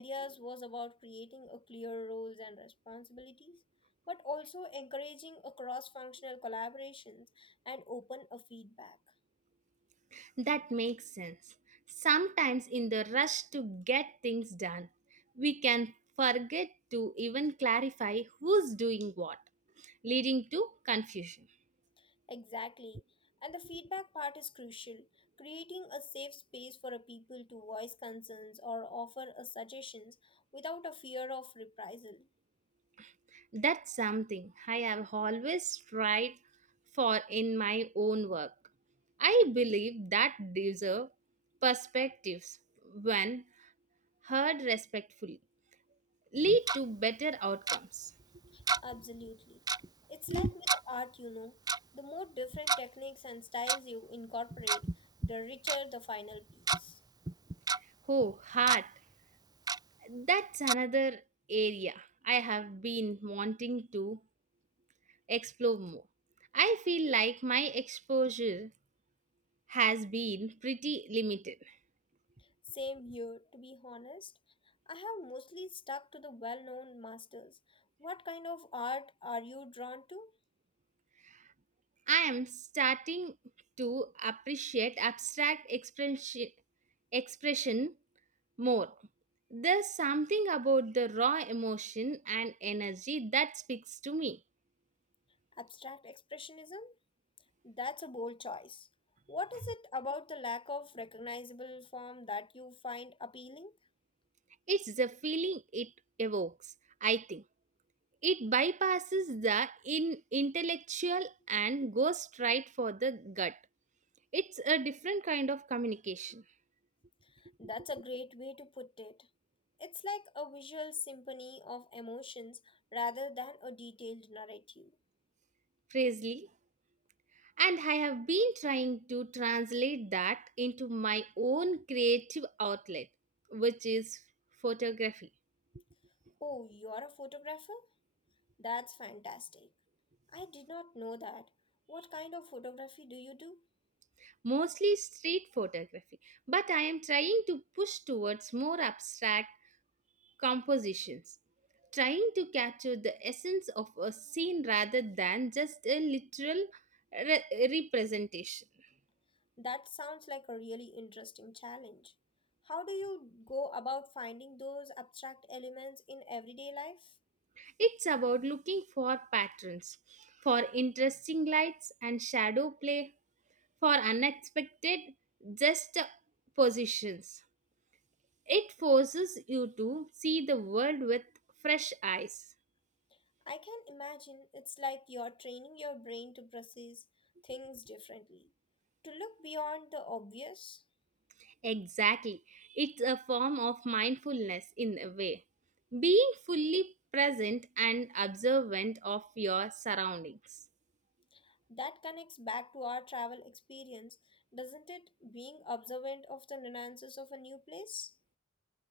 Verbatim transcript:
Ideas was about creating a clear roles and responsibilities, but also encouraging a cross-functional collaborations and open a feedback. That makes sense. Sometimes, in the rush to get things done, we can forget to even clarify who's doing what, leading to confusion. Exactly. And the feedback part is crucial. Creating a safe space for a people to voice concerns or offer a suggestions without a fear of reprisal. That's something I have always tried for in my own work. I believe that deserve perspectives when heard respectfully lead to better outcomes. Absolutely. It's like with art, you know. The more different techniques and styles you incorporate, the richer the final piece. Oh, heart. That's another area I have been wanting to explore more. I feel like my exposure has been pretty limited. Same here, to be honest. I have mostly stuck to the well known masters. What kind of art are you drawn to? I am starting to appreciate abstract expression, expression more. There's something about the raw emotion and energy that speaks to me. Abstract expressionism? That's a bold choice. What is it about the lack of recognizable form that you find appealing? It's the feeling it evokes, I think. It bypasses the in intellectual and goes straight for the gut. It's a different kind of communication. That's a great way to put it. It's like a visual symphony of emotions rather than a detailed narrative. Presley, and I have been trying to translate that into my own creative outlet, which is photography. Oh, you're a photographer? That's fantastic. I did not know that. What kind of photography do you do? Mostly street photography, but I am trying to push towards more abstract compositions, trying to capture the essence of a scene rather than just a literal re- representation. That sounds like a really interesting challenge. How do you go about finding those abstract elements in everyday life? It's about looking for patterns, for interesting lights and shadow play, for unexpected just positions. It forces you to see the world with fresh eyes. I can imagine it's like you're training your brain to process things differently, to look beyond the obvious. Exactly. It's a form of mindfulness in a way. Being fully present and observant of your surroundings. That connects back to our travel experience, doesn't it? Being observant of the nuances of a new place?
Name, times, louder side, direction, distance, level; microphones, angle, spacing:
voice 1, 0.0-3.6 4.1-9.0 22.0-23.0 23.4-25.1 25.4-32.3 48.5-49.6 50.1-51.6 51.9-57.0 72.7-74.3 74.9-80.3 95.5-97.0 97.6-98.9 99.3-103.8 117.3-119.3 119.8-124.9 136.4-137.9 138.6-139.7 140.3-141.5 141.9-143.6 159.6-162.1 162.6-167.1 183.5-187.0 187.4-188.5 189.0-190.8 201.3-204.2 204.5-208.1, left 3 dB, 25° left, 4.3 m, -42 dB
voice 2, 10.1-11.4 12.0-14.9 15.4-15.9 16.2-19.4 19.8-21.4 33.0-33.1 33.5-36.4 37.0-38.5 39.2-41.1 41.6-42.6 42.8-43.4 44.2-45.4 46.3-48.1 50.3-50.5 58.1-58.9 60.0-61.2 61.5-64.2 65.3-66.0 66.5-68.7 69.7-71.6 82.1-83.3 83.8-86.5 87.1-87.9 88.6-88.9 89.5-94.4 104.7-105.9 106.2-106.5 107.0-107.4 108.2-113.6 114.3-116.4 125.9-126.5 127.6-133.1 133.5-134.2 134.6-135.3 144.2-145.9 146.5-149.5 150.4-151.2 151.9-156.7 157.1-158.6 167.6-169.9 170.4-173.1 173.8-175.1 175.4-176.2 176.6-177.2 178.5-181.2 181.6-182.3 191.6-195.4 195.9-200.4, right 4 dB, 35° right, 1.0 m, -32 dB
Tick-tock, 46.4-46.8 47.7-47.8 48.7-49.0 49.3-49.4 49.7-49.9 50.7-50.8 51.7-51.8 52.5-52.8 53.7-53.8 54.5-54.9 55.2-55.3 55.7-55.8 56.3-56.8 57.3-57.8 58.2-58.3 58.6-58.8 59.7-59.8 60.7-60.8, right 4 dB, 20° right, 0.7 m, -31 dB
head